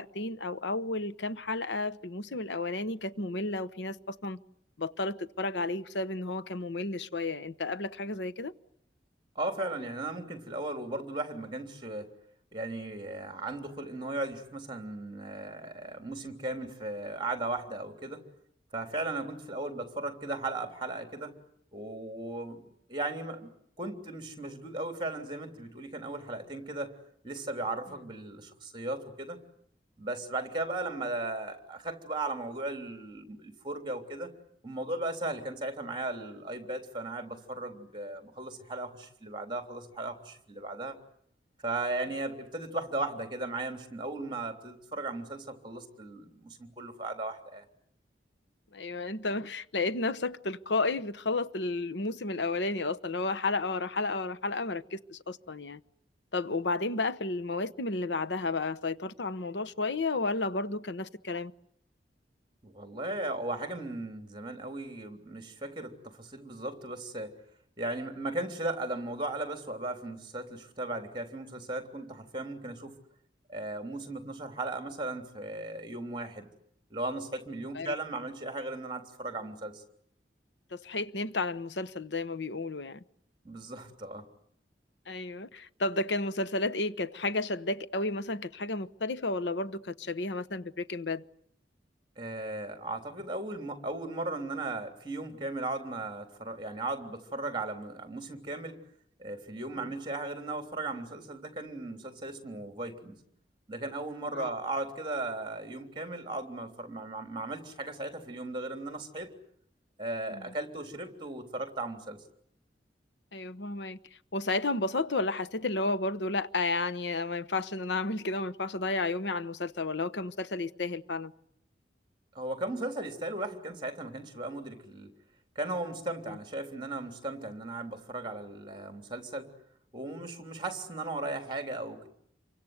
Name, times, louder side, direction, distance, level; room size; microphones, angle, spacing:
voice 1, 0.0-4.4 4.8-8.5 48.7-55.8 56.3-61.5 77.7-77.9 80.7-83.0 85.1-91.2 104.3-104.5 110.3-110.5 113.3-114.0 114.3-121.3 126.3-126.4, left 3 dB, 85° left, 1.0 m, -32 dB
voice 2, 9.3-12.1 12.5-18.2 18.7-21.3 21.7-22.6 22.9-23.5 23.8-26.9 27.2-29.4 30.0-34.3 34.6-41.0 41.6-47.6 62.6-67.3 67.8-73.0 73.5-76.5 76.9-79.8 83.4-84.3 92.2-98.8 99.2-103.2 103.7-109.3 110.0-112.2 122.3-125.1 125.5-129.5 129.9-132.1, right 2 dB, 25° right, 3.4 m, -36 dB
28.5 x 24.5 x 8.1 m
head